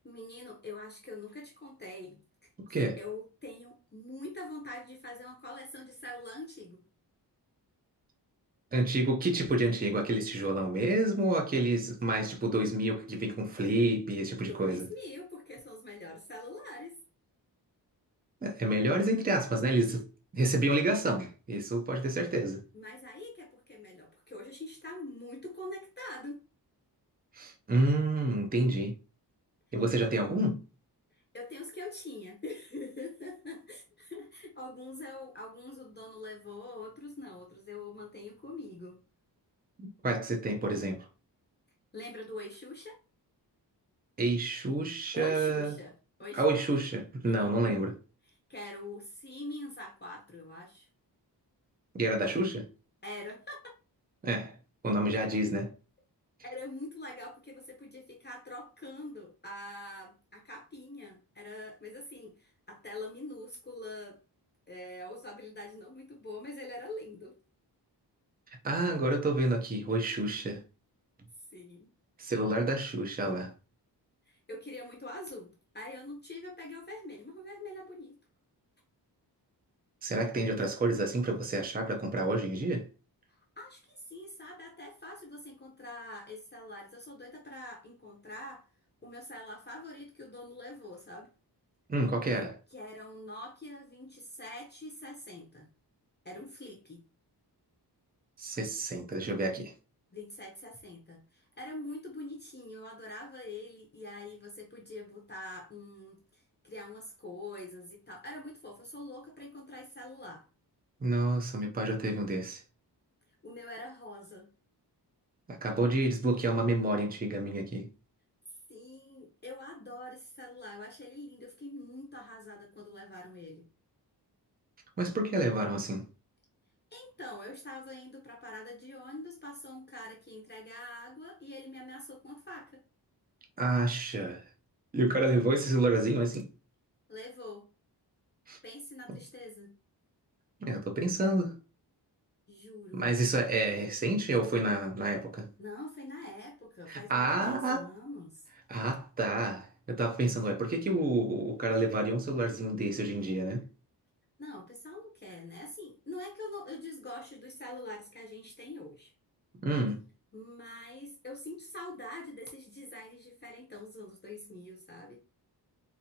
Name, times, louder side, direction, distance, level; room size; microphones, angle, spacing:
voice 1, 0.0-6.8 14.5-17.0 22.7-26.4 29.7-29.8 31.1-39.0 41.9-43.0 45.1-46.6 47.3-47.5 48.3-50.9 53.0-53.7 56.4-64.2 64.7-67.4 71.4-71.9 74.3-78.1 83.3-88.6 89.0-91.3 92.7-95.7 96.2-97.0 100.1-110.5 113.4-114.5 118.5-123.7 126.9-132.8 137.1-137.7 138.6-139.7 142.5-143.1 145.6-148.5 154.4-159.1 160.3-165.2, left 2 dB, 25° left, 0.7 m, -45 dB
voice 2, 8.7-14.9 18.4-20.1 20.3-22.6 27.3-28.9 29.7-30.6 40.0-41.1 44.2-45.8 46.3-48.0 51.9-52.7 54.2-54.5 54.8-55.7 68.6-70.6 72.2-73.5 80.0-82.9 91.9-92.6 98.4-99.7 111.0-112.6 115.5-117.9 125.0-126.0 133.6-134.4 134.9-136.5 138.5-138.6 140.6-141.5 142.9-145.5 146.9-147.9 148.7-153.6 159.6-160.0, right 2 dB, 20° right, 0.6 m, -29 dB
4.1 x 2.6 x 2.7 m
wide cardioid pair, 175°, 41 cm